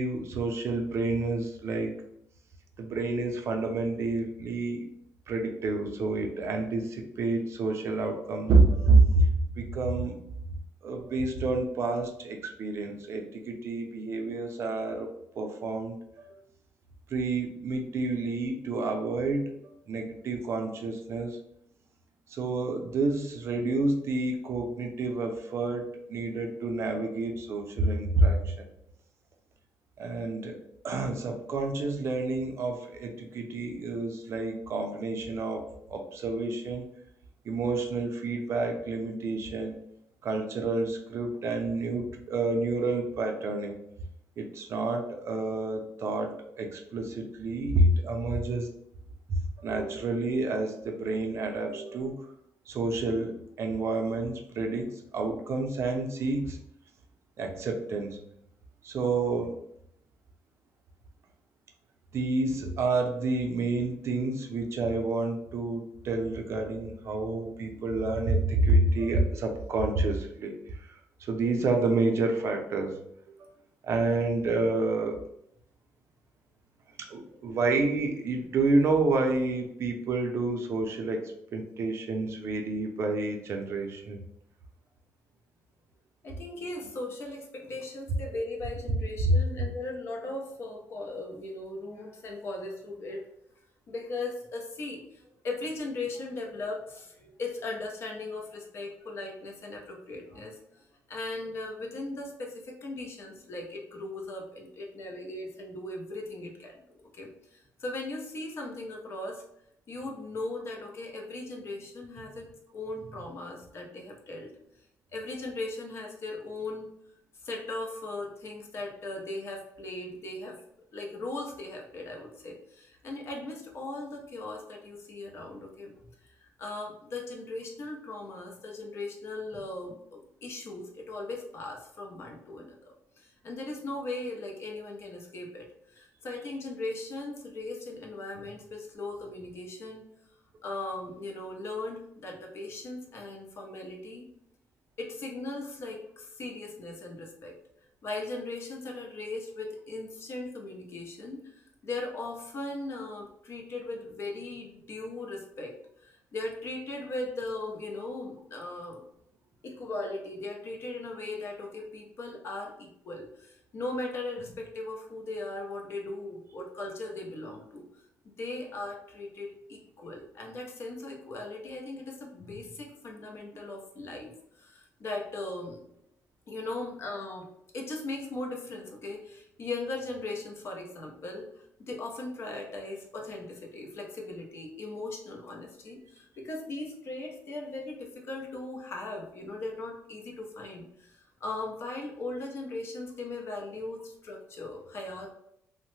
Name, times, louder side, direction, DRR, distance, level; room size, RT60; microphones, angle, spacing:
voice 1, 0.0-1.9 2.8-4.9 5.3-10.2 10.8-15.1 15.4-16.3 17.1-21.4 22.3-28.7 30.0-30.6 30.8-35.6 35.9-36.9 37.4-39.8 40.2-43.8 44.4-48.7 49.3-52.3 52.7-56.6 57.4-58.2 58.8-59.6 62.1-73.0 73.4-73.5 73.8-75.2 77.1-84.2 89.2-89.4, right 3 dB, 50° right, 3 dB, 0.5 m, -28 dB
voice 2, 86.2-93.3 93.9-109.4 109.9-112.5 112.7-114.5 115.1-116.9 117.4-120.6 120.9-125.9 126.2-140.0 140.6-144.3 145.0-147.6 148.0-155.7 156.0-159.0 159.6-168.0 168.4-175.8 176.5-177.5 177.7-195.3, left 2 dB, 50° left, 1 dB, 0.6 m, -38 dB
3.0 x 2.1 x 3.1 m, 0.75 s
cardioid pair, 130°, 6 cm